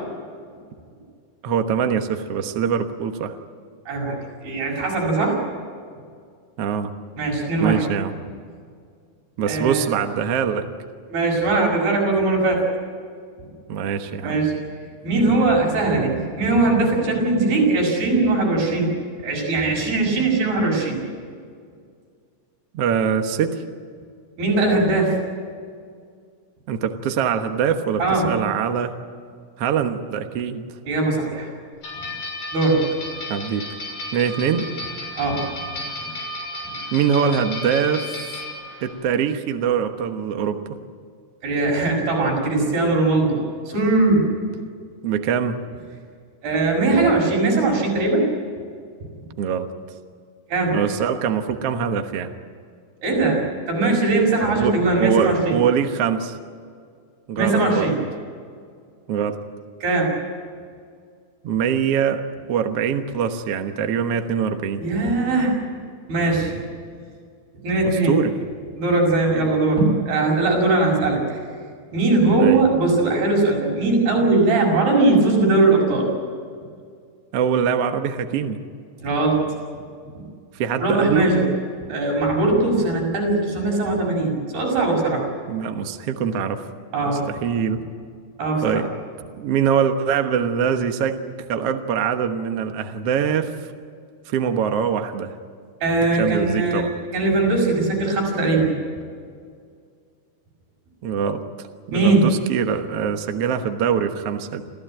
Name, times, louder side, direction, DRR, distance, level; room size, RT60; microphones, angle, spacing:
voice 1, 1.4-3.4 6.6-6.9 7.6-8.1 9.4-10.7 13.7-14.4 22.7-23.6 26.7-28.9 29.6-30.6 33.3-33.7 34.1-34.7 36.9-38.4 38.8-40.6 45.0-45.6 49.4-49.7 50.7-52.3 54.5-56.4 57.3-57.9 59.1-59.4 61.4-62.2 62.5-64.8 67.8-68.3 72.4-72.6 77.3-78.6 80.5-81.3 85.5-86.6 87.0-87.8 88.6-88.9 89.4-91.2 91.5-93.7 94.3-95.3 96.1-96.9 101.0-101.4 101.9-104.6, right 7 dB, 60° right, 6 dB, 1.7 m, -23 dB
voice 2, 3.9-5.4 7.2-7.8 9.5-9.8 11.1-12.6 14.2-14.5 15.0-18.9 19.2-21.0 24.4-25.2 28.0-28.3 30.9-31.5 32.5-32.8 35.2-35.5 41.4-43.4 43.7-44.3 46.4-48.3 50.5-50.8 53.0-53.4 53.7-55.6 57.4-57.9 59.8-60.1 64.8-65.5 66.1-66.6 67.6-68.2 68.8-71.4 71.9-76.1 79.0-79.4 80.2-80.3 80.8-81.4 81.9-85.3 86.9-87.3 88.4-88.8 95.8-96.9 97.1-98.7 101.9-102.3, right 2 dB, 90° right, -1 dB, 8.1 m, -20 dB
sound 1, 31.8-38.9, left 2 dB, 55° left, 7.8 m, -33 dB
27.5 x 15.0 x 9.0 m, 2.1 s
omnidirectional pair, 4.3 m